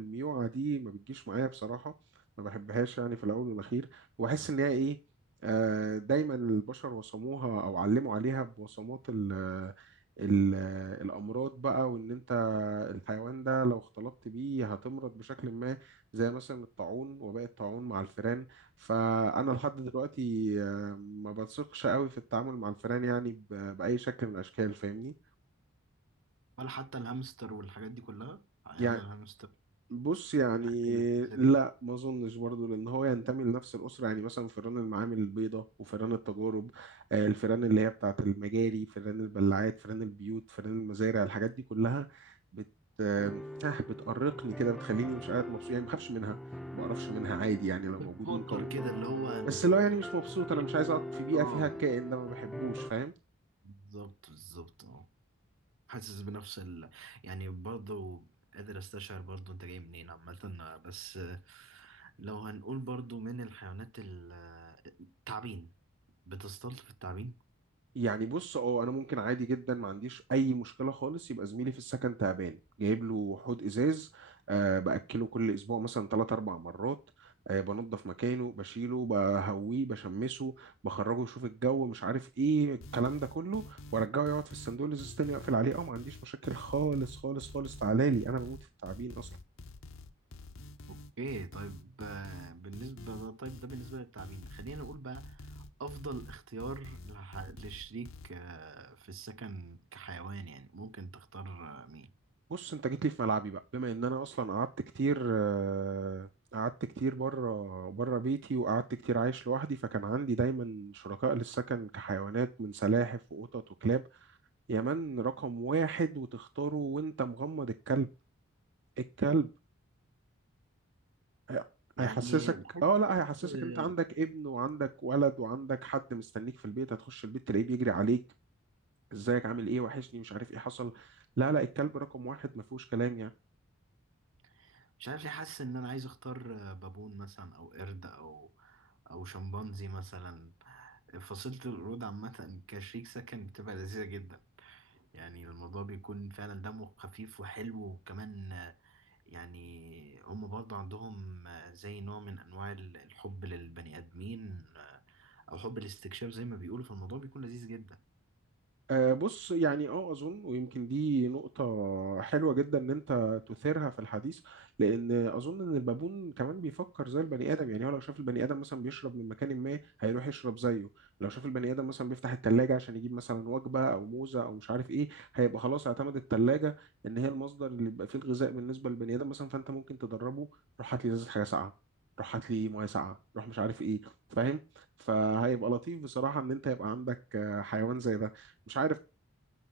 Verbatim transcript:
الميوعة دي ما بتجيش معايا بصراحة، ما بحبهاش يعني في الأول والأخير. وأحس إن هي إيه، آه، دايما البشر وصموها أو علموا عليها بوصمات ال ال الأمراض بقى، وإن أنت الحيوان ده لو اختلطت بيه هتمرض بشكل ما، زي مثلا الطاعون، وباء الطاعون مع الفئران. فأنا لحد دلوقتي آه، ما بثقش قوي في التعامل مع الفئران يعني ب- بأي شكل من الأشكال، فاهمني؟ ولا حتى الهامستر والحاجات دي كلها، عيال يعني الهامستر، بص يعني، الحاجات دي. لا ما اظنش برضو، لان هو ينتمي لنفس الاسره. يعني مثلا فئران المعامل البيضاء، وفئران التجارب، آه، الفئران اللي هي بتاعت المجاري، فئران البلاعات، فئران البيوت، فئران المزارع، الحاجات دي كلها بت آه، بتأرقني كده، بتخليني مش قاعد مبسوط يعني. ما بخافش منها، ما بقرفش منها عادي يعني لو موجود بتوتر ممكن. كده اللي هو. بس لو يعني مش مبسوط، انا مش عايز اقعد في بيئه فيها اه، الكائن ده، ما بحبوش، فاهم؟ بالظبط بالظبط اه. حاسس بنفس ال... يعني برضه قادر استشعر برضه انت جاي منين عامة. بس لو هنقول برضه من الحيوانات ال- التعابين، بتستلطف التعابين. يعني بص، اه انا ممكن عادي جدا، ما عنديش اي مشكله خالص، يبقى زميلي في السكن تعبان، جايب له حوض ازاز، أه باكله كل اسبوع مثلا ثلاث اربع مرات، أه بنظف مكانه، بشيله، بهويه، بشمسه، بخرجه يشوف الجو، مش عارف ايه الكلام ده كله، وارجعه يقعد في الصندوق الازاز تاني، اقفل عليه. اه ما عنديش مشاكل خالص خالص خالص، تعالى لي، انا بموت في التعابين اصلا. ايه طيب، آه، بالنسبة طيب ده بالنسبة للتعابين، خلينا نقول بقى أفضل اختيار لح- لشريك آه، في السكن كحيوان، يعني ممكن تختار آه، مين؟ بص انت جيت لي في ملعبي بقى، بما ان انا اصلا قعدت كتير آه، قعدت كتير بره بره بيتي، وقعدت كتير عايش لوحدي، فكان عندي دايما شركاء للسكن كحيوانات، من سلاحف وقطط وكلاب. يا من رقم واحد وتختاره وانت مغمض، الكلب. الكلب هي- يعني هيحسسك، اه بحس لا هيحسسك انت آه، عندك ابن وعندك ولد وعندك حد مستنيك في البيت، هتخش البيت تلاقيه بيجري عليك، ازيك، عامل ايه، وحشني، مش عارف ايه حصل. لا لا، الكلب رقم واحد، ما فيهوش كلام يعني. مش عارف ليه حاسس إن أنا عايز أختار آه، بابون مثلا، أو قرد، أو أو شمبانزي مثلا. فصيلة القرود عامة كشريك سكن بتبقى لذيذة جدا. يعني الموضوع بيكون فعلا دمه خفيف وحلو، وكمان آه، يعني هم برضه عندهم آه، زي نوع من أنواع ال- الحب للبني آدمين، آه، أو حب الاستكشاف زي ما بيقولوا، فالموضوع بيكون لذيذ جدا. أه بص يعني، اه اظن، ويمكن دي نقطة حلوة جدا ان انت تثيرها في الحديث، لان اظن ان البابون كمان بيفكر زي البني ادم. يعني هو لو شاف البني ادم مثلا بيشرب من مكان ما، هيروح يشرب زيه. لو شاف البني ادم مثلا بيفتح التلاجة عشان يجيب مثلا وجبة او موزة او مش عارف ايه، هيبقى خلاص اعتمد التلاجة ان هي المصدر اللي بيبقى فيه الغذاء بالنسبة للبني ادم مثلا. فانت ممكن تدربه، روح هات لي ازازة حاجة ساقعة، روح هات لي ميه ساقعة، روح مش عارف ايه، فاهم؟ فهيبقى لطيف بصراحة ان انت يبقى عندك آه، حيوان زي ده. مش عارف،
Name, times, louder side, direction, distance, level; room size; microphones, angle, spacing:
voice 1, 0.0-1.9 2.4-5.0 5.4-25.1 28.8-29.0 29.9-42.6 43.0-46.4 46.7-48.7 49.5-53.1 68.0-89.3 102.5-104.7 104.9-114.4 114.7-118.1 119.0-119.5 121.5-121.6 122.0-122.5 122.8-128.2 129.1-133.3 158.9-180.5 180.8-181.7 182.2-189.0, right 4 dB, 55° right, 0.4 m, -32 dB
voice 2, 26.6-29.5 30.9-31.5 48.0-49.6 50.5-50.6 51.3-51.8 53.6-55.1 55.9-65.7 66.3-67.4 90.9-102.1 122.0-122.8 123.4-124.0 134.4-158.0, right 3 dB, 70° right, 0.8 m, -43 dB
sound 1, 43.2-52.9, left 1 dB, ahead, 0.4 m, -42 dB
sound 2, 82.8-98.3, left 2 dB, 75° left, 0.8 m, -48 dB
9.3 x 5.3 x 5.9 m
head